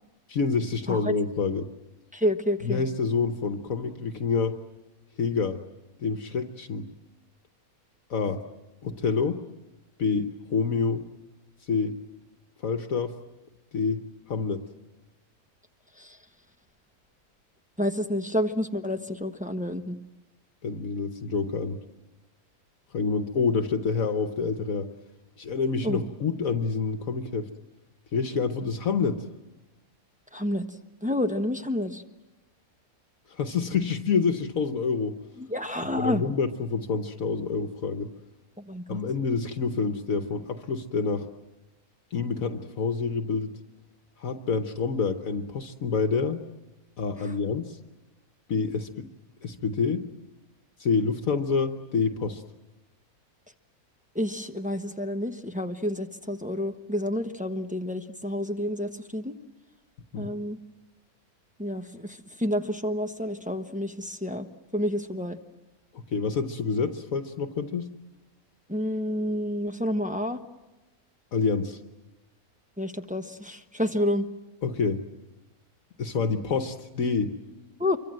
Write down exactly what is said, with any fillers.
Oh, vierundsechzigtausend Euro jetzt. Frage. Okay, okay, Wie okay. heißt der Sohn von Comic-Wikinger Heger, dem Schrecklichen? A. Othello. B. Romeo. C. Falstaff. D. Hamlet. Weiß es nicht. Ich glaube, ich muss meinen letzten Joker anwenden. Wenden wir den letzten Joker an. Fragt jemand, oh, da steht der Herr auf, der ältere Herr. Ich erinnere mich noch Oh, gut an diesen Comicheft. Die richtige Antwort ist Hamlet. Hamlet. Na gut, dann nehme ich Hamlet. Das ist richtig, vierundsechzigtausend Euro. Bei der Ja! hundertfünfundzwanzigtausend Euro Frage. Oh mein Am Gott. Ende des Kinofilms, der von Abschluss der nach ihm bekannten T V-Serie bildet hat Bernd Stromberg einen Posten bei der A. Allianz, B. S B S B T, C. Lufthansa, D. Post. Ich weiß es leider nicht. Ich habe vierundsechzigtausend Euro gesammelt. Ich glaube, mit denen werde ich jetzt nach Hause gehen, sehr zufrieden. Ähm, ja, f- f- vielen Dank für Showmastern. Ich glaube, für mich ist ja, für mich ist vorbei. Okay, was hättest du gesetzt, falls du noch könntest? Mm, was war nochmal A? Allianz. Ja, ich glaube das. Ich weiß nicht warum. Okay, es war die Post D. Uh,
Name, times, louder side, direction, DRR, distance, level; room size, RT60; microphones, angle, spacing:
voice 1, 0.3-1.7 2.6-4.5 5.2-5.6 6.0-6.9 8.1-8.4 8.8-9.4 10.0-11.0 11.7-12.0 12.6-13.1 13.7-14.0 14.3-14.6 20.6-21.8 22.9-24.9 25.4-27.5 28.1-29.2 33.4-35.2 36.0-38.1 38.9-41.3 42.1-43.5 44.2-46.4 47.0-47.8 48.5-49.1 49.4-50.1 50.8-52.4 60.1-60.3 65.9-67.9 71.3-71.8 74.6-75.0 76.0-77.3, left 5 dB, 65° left, 7 dB, 1.5 m, -27 dB
voice 2, 2.1-2.8 16.0-16.2 17.8-20.0 25.8-26.0 30.3-30.7 31.0-32.0 35.4-36.2 38.7-39.0 47.2-47.3 54.1-59.3 60.1-60.6 61.6-64.5 64.7-65.4 68.7-70.4 72.8-74.3 77.8-78.0, left 1 dB, 5° right, 5 dB, 1.0 m, -29 dB
27.0 x 24.0 x 7.6 m, 1.1 s
omnidirectional pair, 1.6 m